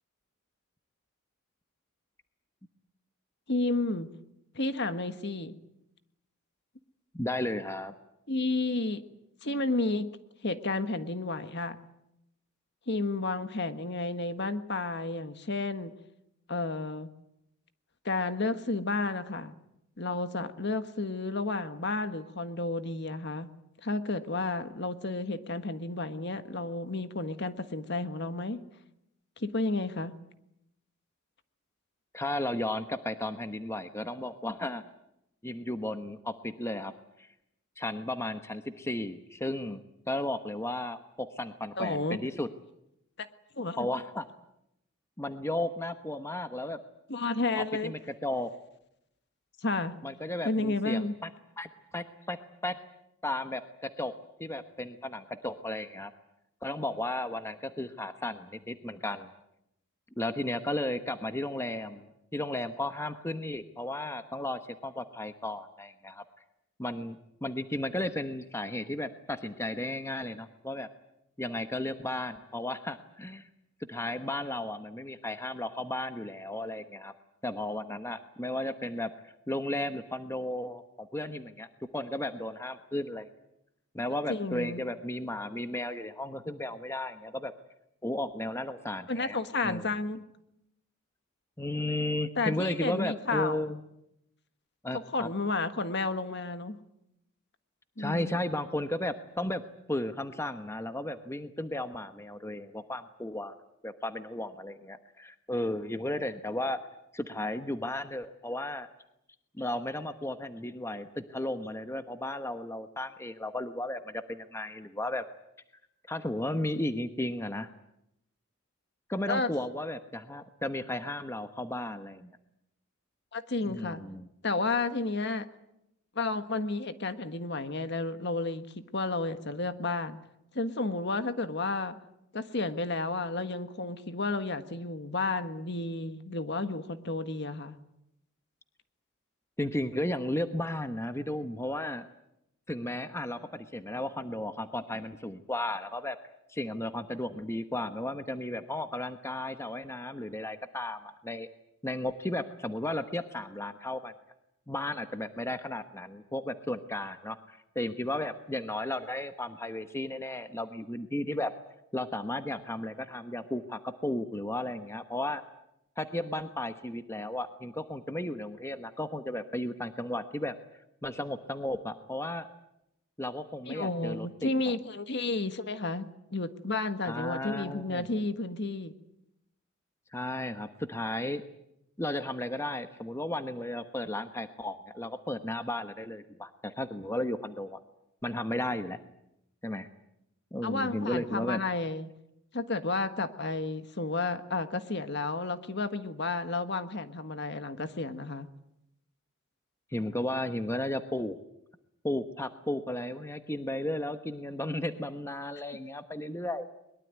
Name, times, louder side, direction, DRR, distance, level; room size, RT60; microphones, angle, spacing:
voice 1, 3.5-4.1 4.5-5.5 8.3-9.0 9.4-10.1 10.4-11.8 12.9-15.9 16.5-17.1 18.0-19.5 20.0-23.5 23.8-28.6 29.4-30.1 41.8-42.2 43.6-43.9 47.1-47.9 49.6-49.9 50.4-51.1 84.3-84.8 89.1-90.2 92.4-93.6 94.9-96.8 98.0-98.4 119.3-119.5 123.3-124.0 124.4-125.5 126.1-130.2 130.5-132.0 132.3-137.8 173.7-178.9 190.6-192.1 192.5-198.5, left 3 dB, 55° left, 10 dB, 1.6 m, -32 dB
voice 2, 7.1-7.9 32.1-34.8 35.4-36.9 37.2-37.3 37.8-39.8 40.1-42.5 43.8-44.2 45.2-46.8 47.5-48.5 50.0-51.3 51.6-52.4 52.6-52.8 53.2-54.1 54.4-56.1 56.6-59.3 60.2-62.1 62.3-66.2 66.8-70.9 71.4-73.5 73.9-77.1 77.4-81.7 81.9-83.3 83.9-87.5 88.0-89.4 89.6-89.9 91.6-93.8 94.8-95.3 98.0-99.6 99.9-103.5 103.8-106.8 107.1-108.9 109.5-115.2 116.1-117.7 119.1-122.3 123.7-124.3 139.6-142.1 142.7-146.2 146.5-151.5 151.8-154.1 154.7-161.5 161.9-165.4 166.0-170.5 171.0-172.5 173.2-174.5 177.0-178.1 180.1-181.4 182.0-187.8 188.2-189.0 189.6-189.9 190.5-191.6 199.9-201.4 202.0-206.7, left 1 dB, 10° left, 9 dB, 1.0 m, -34 dB
22.5 x 22.0 x 9.4 m, 0.80 s
head